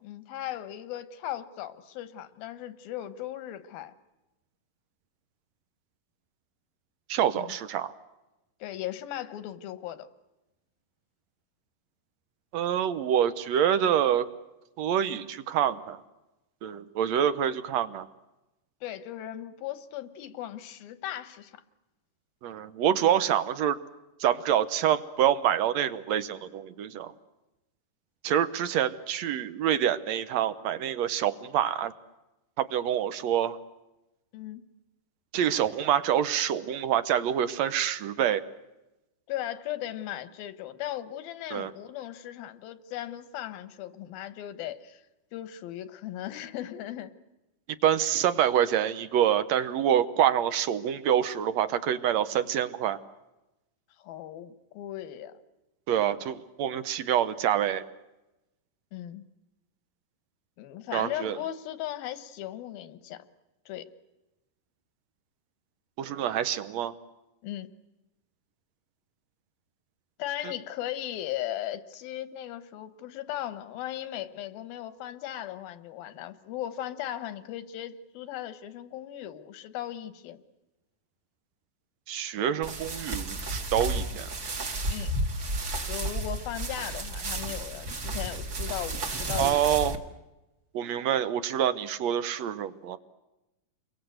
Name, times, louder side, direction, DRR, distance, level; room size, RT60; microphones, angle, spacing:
voice 1, 0.0-3.9 7.4-7.5 8.6-10.1 18.8-21.6 34.3-34.6 39.3-45.0 45.3-47.1 54.0-55.3 58.9-59.3 60.6-63.2 63.7-63.9 67.4-67.7 70.2-80.4 84.9-85.1 85.8-89.8, left 12 dB, 90° left, 13 dB, 3.1 m, -37 dB
voice 2, 7.1-7.9 12.5-14.3 14.8-16.0 16.6-18.1 22.4-23.8 24.2-27.1 28.2-31.9 32.6-33.6 35.3-38.4 41.5-41.7 47.8-53.0 55.9-57.8 60.9-61.4 66.0-66.9 82.1-84.3 89.4-90.0 90.7-93.0, right 10 dB, 65° right, 13 dB, 1.9 m, -26 dB
sound 1, 82.6-90.0, right 1 dB, 35° right, 1.7 m, -32 dB
29.5 x 23.0 x 8.0 m, 0.99 s
omnidirectional pair, 4.1 m